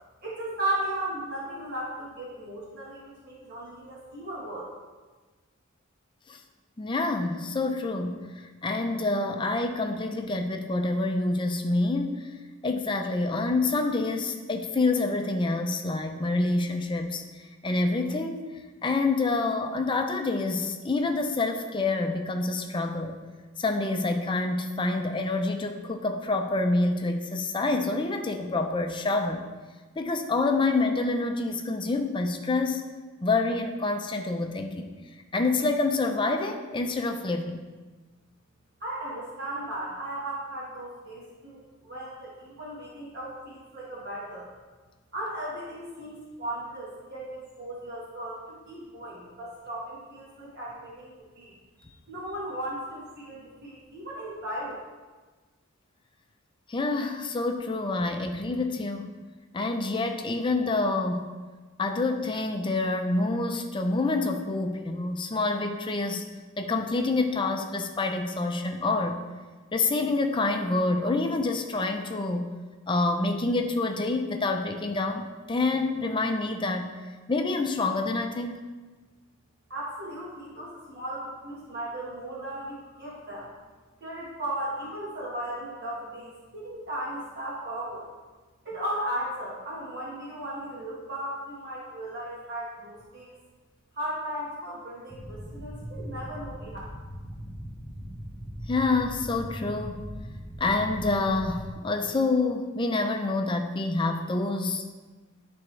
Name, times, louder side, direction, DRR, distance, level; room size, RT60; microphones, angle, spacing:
voice 1, 0.2-4.6 38.8-44.5 45.1-51.5 51.8-54.7 79.7-83.5 84.0-88.1 88.6-93.4 93.9-96.8, right 1 dB, 50° right, -6 dB, 1.3 m, -36 dB
voice 2, 6.8-12.3 12.6-18.4 18.8-23.2 23.6-29.5 30.0-32.8 33.2-34.9 35.3-37.6 56.7-59.2 59.5-61.4 61.8-66.3 66.6-69.2 69.7-72.5 72.9-76.9 77.3-78.6 98.7-100.1 100.6-104.8, left 3 dB, 20° left, 4 dB, 0.4 m, -27 dB
sound 1, 95.1-101.7, equal, 10° right, 0.7 m, -39 dB
10.5 x 3.5 x 3.2 m, 1.3 s
head